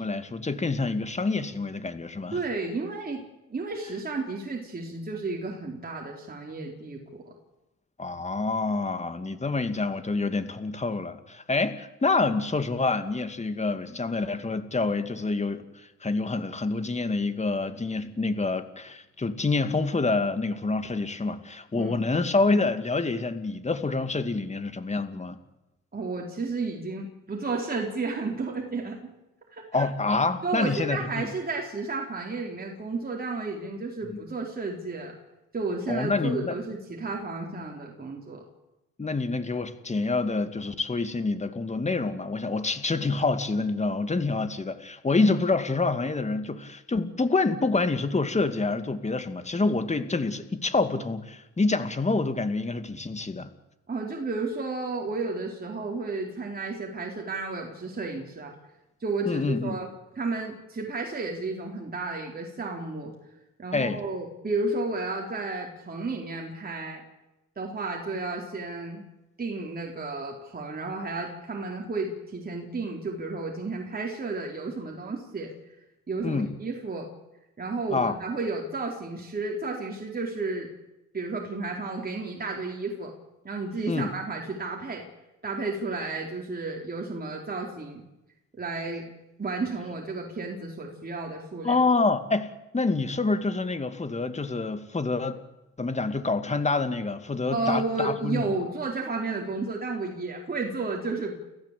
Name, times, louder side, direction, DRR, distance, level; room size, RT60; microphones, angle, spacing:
voice 1, 0.0-2.4 8.0-25.4 29.7-31.3 34.1-34.2 35.9-36.6 39.0-53.5 59.3-59.8 63.7-64.0 76.2-76.5 77.9-78.2 83.9-84.1 91.6-95.4 95.8-98.5, left 3 dB, 20° left, 10 dB, 2.3 m, -27 dB
voice 2, 2.3-3.2 3.5-7.3 21.7-22.0 25.9-29.1 29.5-29.9 30.4-35.1 35.5-38.4 53.9-58.5 59.0-59.9 60.1-63.1 63.6-67.0 67.6-69.0 69.4-75.5 76.1-77.1 77.6-80.7 81.1-83.1 83.4-85.0 85.4-88.0 88.6-89.0 89.4-91.8 97.5-101.3, right 3 dB, 30° right, -1 dB, 4.5 m, -32 dB
30.0 x 15.0 x 8.5 m, 0.96 s
cardioid pair, 90°, 30 cm